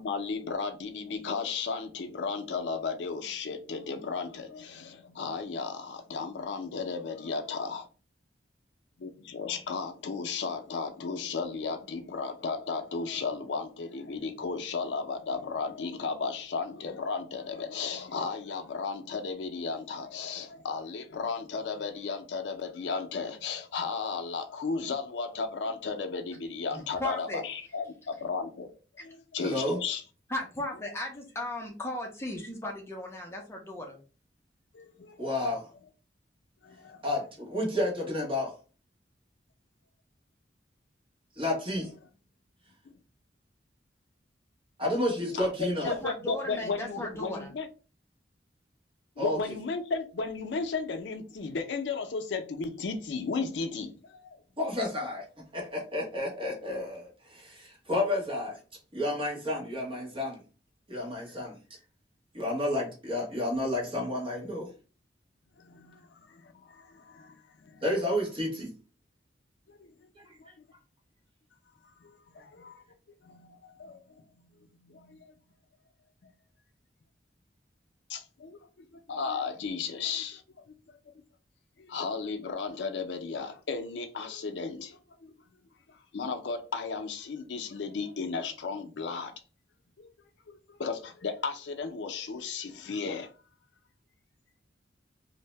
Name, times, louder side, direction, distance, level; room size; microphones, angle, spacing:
voice 1, 0.0-7.9 9.0-28.7 29.0-30.0 34.7-35.4 36.6-37.0 45.2-47.7 49.2-54.4 61.2-61.5 65.6-67.8 69.7-70.1 70.4-70.6 71.8-72.8 73.2-74.0 74.8-75.3 76.2-76.3 78.1-80.4 80.9-81.2 81.8-85.4 85.9-89.3 90.0-90.1 90.5-93.3, left 4 dB, 80° left, 0.5 m, -35 dB
voice 2, 26.7-27.4 30.3-34.0 45.8-47.5, left 1 dB, 15° left, 0.5 m, -36 dB
voice 3, 29.4-29.8 35.2-35.7 37.0-38.6 41.4-41.9 44.8-45.9 49.2-49.4 54.6-55.2 55.5-58.6 58.9-60.4 60.9-61.6 62.3-64.7 67.8-68.7 70.1-70.4 72.4-72.5, left 1 dB, 30° right, 1.1 m, -31 dB
2.6 x 2.1 x 3.1 m
head